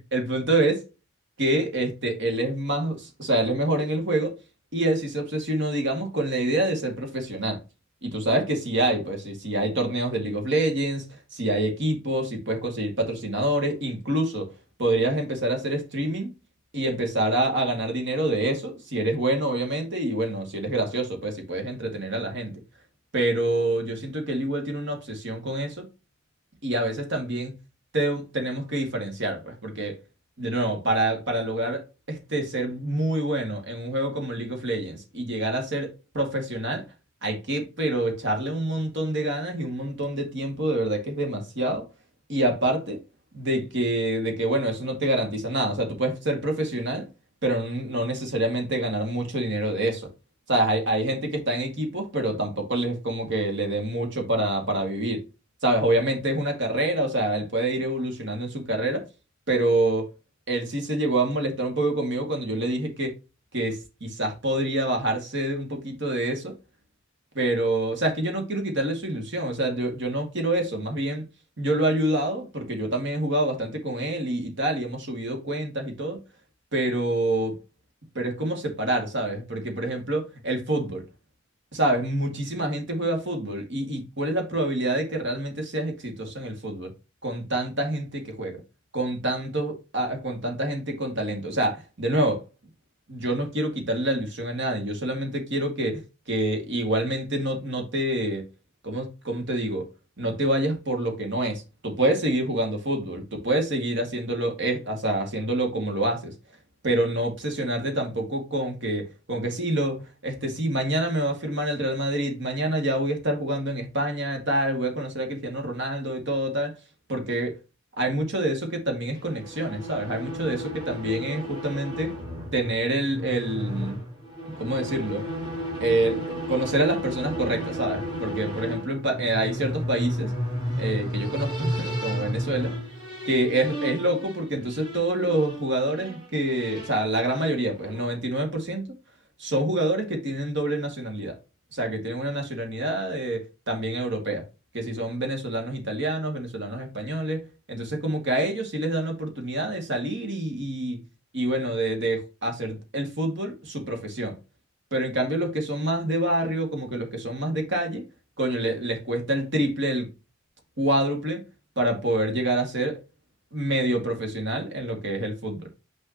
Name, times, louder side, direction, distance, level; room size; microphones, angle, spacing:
voice 1, 0.1-0.8 1.4-4.3 4.7-7.6 8.0-11.1 11.3-14.5 14.8-16.3 16.7-22.6 23.1-25.8 26.6-27.5 27.9-29.9 30.4-31.8 32.1-35.9 36.1-36.8 37.2-41.8 42.3-43.0 43.3-47.1 47.4-50.1 50.5-55.2 55.6-59.0 59.5-60.1 60.5-63.1 63.5-66.5 67.3-71.2 71.6-76.2 76.7-77.5 78.1-81.0 81.7-86.9 87.2-88.6 88.9-92.4 93.1-96.0 96.3-98.4 98.8-99.8 100.2-106.3 106.8-110.0 110.2-116.7 117.1-117.5 118.0-122.1 122.5-124.0 124.6-125.2 125.8-130.3 130.8-132.7 133.3-138.9 139.4-141.4 141.7-144.4 144.7-151.0 151.3-154.3 154.9-158.0 158.4-160.1 160.8-161.4 161.8-163.0 163.5-165.6, right 1 dB, 65° right, 2.1 m, -26 dB
sound 1, 119.2-138.2, equal, 20° right, 2.4 m, -33 dB
6.4 x 5.1 x 2.9 m
head